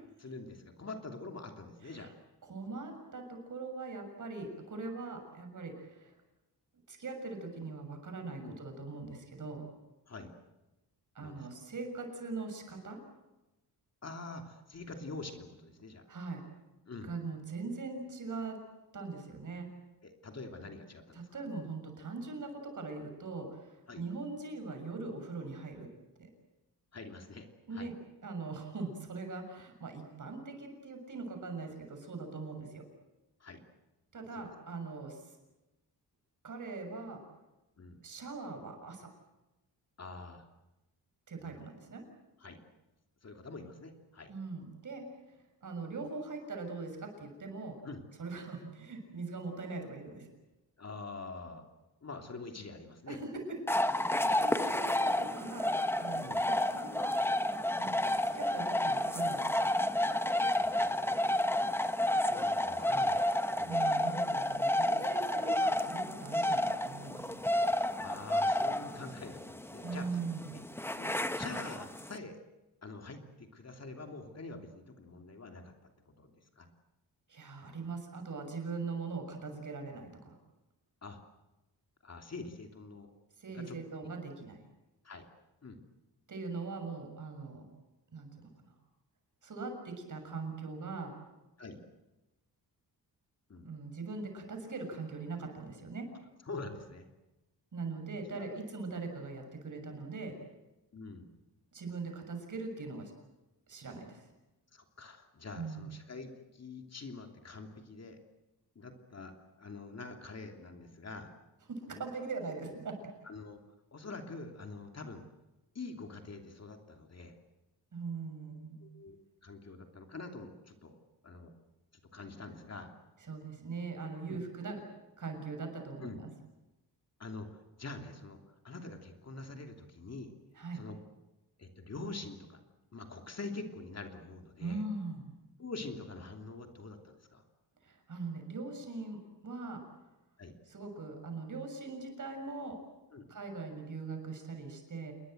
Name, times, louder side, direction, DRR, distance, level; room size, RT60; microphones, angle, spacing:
voice 1, 0.2-2.1 8.4-8.6 10.1-10.3 11.2-11.6 14.0-16.0 16.9-17.1 20.0-21.3 23.9-24.0 26.9-27.9 33.4-33.6 34.3-34.5 37.8-38.0 40.0-40.5 41.4-41.7 42.4-42.6 43.2-44.3 47.8-48.0 50.8-51.7 52.0-53.2 54.6-54.7 56.1-56.4 60.5-61.1 62.2-63.8 67.9-70.1 70.5-70.6 70.9-72.4 72.8-76.7 81.0-81.2 82.0-83.1 83.5-83.8 85.0-85.2 85.6-85.8 91.6-91.8 93.5-93.7 96.5-97.1 98.3-98.5 100.9-101.3 104.7-108.2 108.7-111.3 111.9-112.0 113.2-113.6 113.9-115.2 115.7-117.4 118.8-121.0 121.2-121.5 122.1-122.9 124.3-124.4 126.0-126.2 127.2-127.5 127.7-128.4 128.6-130.3 130.7-131.0 131.6-132.6 132.9-134.8 135.6-137.4 140.4-140.5 143.1-143.3, left 3 dB, 40° left, 4 dB, 3.0 m, -45 dB
voice 2, 2.5-6.1 6.9-9.6 11.1-13.0 16.1-16.4 17.0-18.6 18.9-19.7 21.1-25.9 26.2-26.3 27.7-28.0 28.2-32.8 34.1-35.3 36.4-37.2 38.0-39.1 41.3-42.0 44.3-47.8 48.2-50.3 53.1-53.6 53.9-57.1 57.8-59.5 59.7-59.8 63.6-67.5 69.8-70.5 77.3-80.3 83.4-84.6 86.3-87.7 88.1-88.5 89.4-91.1 93.6-96.1 97.7-100.3 101.7-103.1 103.7-104.2 105.5-105.9 111.7-113.0 117.9-118.9 123.3-124.8 125.2-126.3 130.5-130.8 134.6-135.3 137.8-139.8 140.7-142.8 143.3-145.1, right 4 dB, 50° right, 5 dB, 6.7 m, -41 dB
sound 1, 53.7-72.2, left 1 dB, 5° left, 1.3 m, -31 dB
28.5 x 21.0 x 7.9 m, 0.99 s
wide cardioid pair, 115°, 40 cm